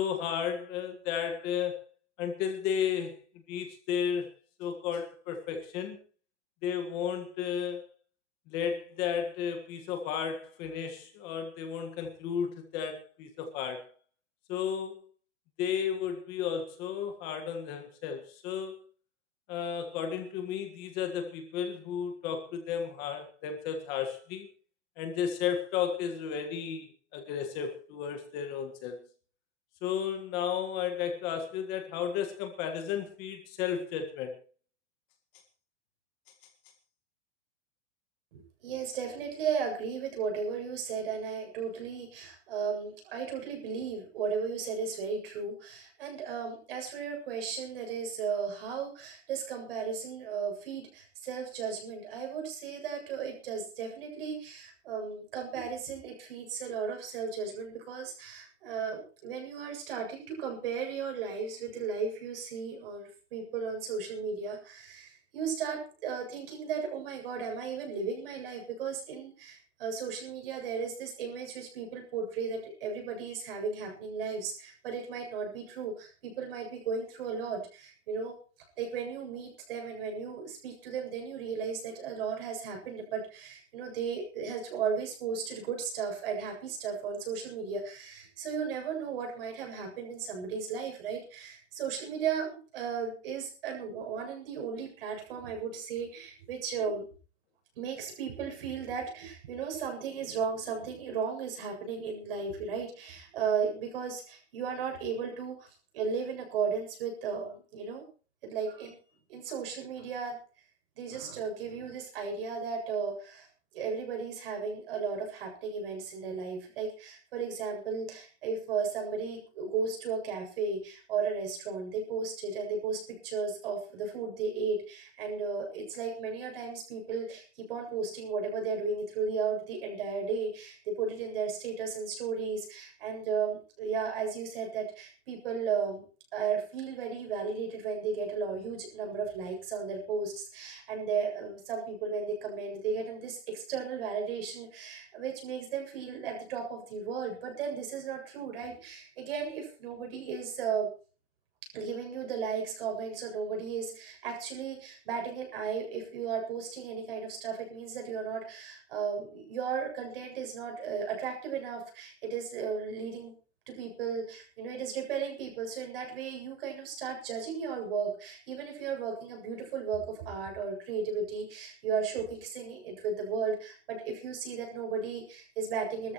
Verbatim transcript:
hard uh, that uh, until they reach their so-called perfection, they won't uh, let that uh, piece of art finish, or they won't conclude that piece of art. So they would be also hard on themselves. So uh, according to me, these are the people who talk to them har- themselves harshly, and their self-talk is very aggressive towards their own selves. So now I'd like to ask you that how does comparison feed self-judgment? Yes, definitely. I agree with whatever you said, and I totally, um, I totally believe whatever you said is very true. And um, as for your question, that is, uh, how does comparison uh, feed self judgment? I would say that uh, it does definitely. Um, comparison it feeds a lot of self judgment because. Uh, when you are starting to compare your lives with the life you see or people on social media, you start uh, thinking that, oh my god, am I even living my life? Because in uh, social media there is this image which people portray that everybody is having happening lives, but it might not be true. People might be going through a lot, you know. Like when you meet them and when you speak to them, then you realize that a lot has happened, but you know they has always posted good stuff and happy stuff on social media. So you never know what might have happened in somebody's life, right? Social media uh, is an one and the only platform, I would say, which um, makes people feel that you know something is wrong, something wrong is happening in life, right? Uh, because you are not able to uh, live in accordance with uh, you know like in, in social media they just uh, give you this idea that uh, everybody is having a lot of happening events in their life. Like for example, if uh, somebody goes to a cafe or a restaurant, they post it and they post pictures of the food they ate. And uh, it's like many a times people keep on posting whatever they're doing throughout the entire day. They put it in their status and stories. And um, yeah, as you said, that people um, uh, feel very validated when they get a lot huge number of likes on their posts. And they, um, some people when they comment, they get this external validation which makes them feel at the top of the world. But then this is not true, right? Again, if nobody is uh, giving you the likes, comments, or nobody is actually batting an eye if you are posting any kind of stuff, it means that you're not um, your content is not uh, attractive enough. It is uh, leading to people, you know, it is repelling people. So in that way you kind of start judging your work. Even if you're working a beautiful work of art or creativity, you are showcasing it with the world, but if you see that nobody is batting an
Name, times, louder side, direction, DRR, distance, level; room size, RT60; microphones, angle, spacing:
voice 1, 0.0-1.8 2.2-3.2 3.5-4.3 4.6-6.0 6.6-7.8 8.5-13.8 14.5-15.0 15.6-18.8 19.5-24.5 25.0-26.9 27.1-29.0 29.8-34.3, left 8 dB, 25° left, 5 dB, 1.7 m, -33 dB
voice 2, 38.3-78.4 78.8-97.1 97.8-105.7 105.9-108.0 108.4-109.0 109.3-110.4 111.0-113.5 113.7-136.0 136.3-150.9 151.7-163.3 163.7-176.1, right 5 dB, 55° right, 2 dB, 7.8 m, -35 dB
23.0 x 14.0 x 3.1 m, 0.37 s
supercardioid pair, 170°, 34 cm